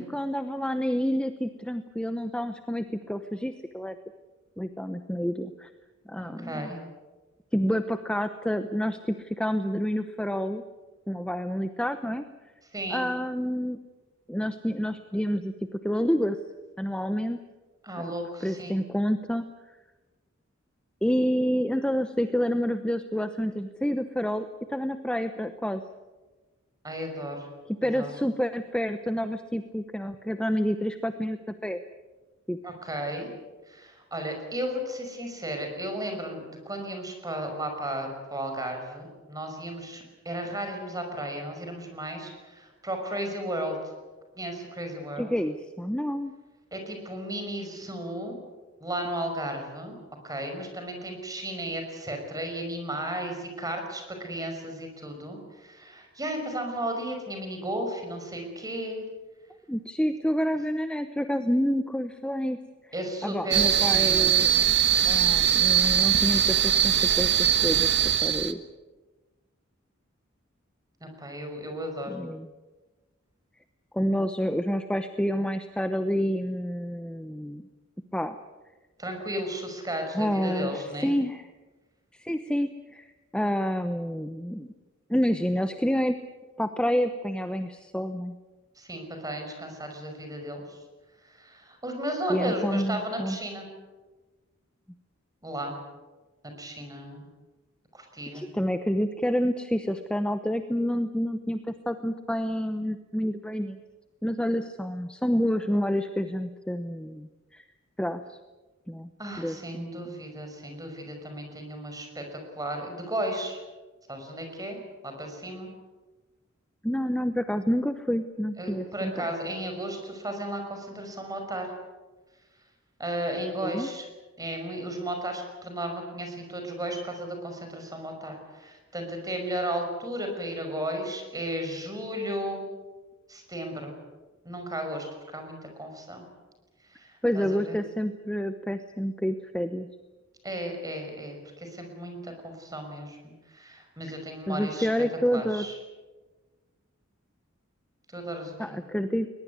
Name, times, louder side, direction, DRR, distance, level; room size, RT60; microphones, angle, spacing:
voice 1, 0.0-4.0 4.6-5.7 6.1-6.9 7.5-10.6 11.1-12.3 12.9-13.8 14.3-16.4 16.8-17.4 18.0-18.1 18.4-19.5 21.0-25.8 27.8-31.8 32.5-32.6 45.2-46.3 59.7-62.6 63.2-64.5 65.0-67.9 68.2-68.6 72.1-72.5 73.9-77.6 78.1-78.4 80.1-81.5 82.2-83.1 83.3-84.7 85.1-86.2 86.6-88.3 92.3-93.4 98.3-103.8 104.2-107.6 108.0-108.4 108.9-109.1 109.4-110.2 116.8-119.2 123.6-123.9 137.2-139.9 144.5-145.6 148.6-149.3, equal, 5° left, 9 dB, 0.9 m, -28 dB
voice 2, 6.2-6.8 12.7-13.1 17.8-18.7 26.8-27.5 27.9-28.1 32.6-33.3 33.7-43.8 44.4-45.3 46.7-48.4 48.8-50.0 50.2-59.0 62.9-64.3 71.0-72.2 79.0-81.1 88.8-90.8 91.2-93.7 95.4-95.8 96.6-97.3 97.9-98.5 109.2-113.6 114.1-115.7 118.6-121.7 123.0-124.1 124.4-132.6 133.3-134.0 134.4-136.3 136.9-137.8 140.4-144.9 145.3-145.8 148.1-148.8, right 1 dB, 20° right, 4 dB, 5.8 m, -34 dB
sound 1, 63.5-68.5, right 10 dB, 60° right, 1.4 m, -21 dB
21.5 x 21.0 x 9.6 m, 1.2 s
head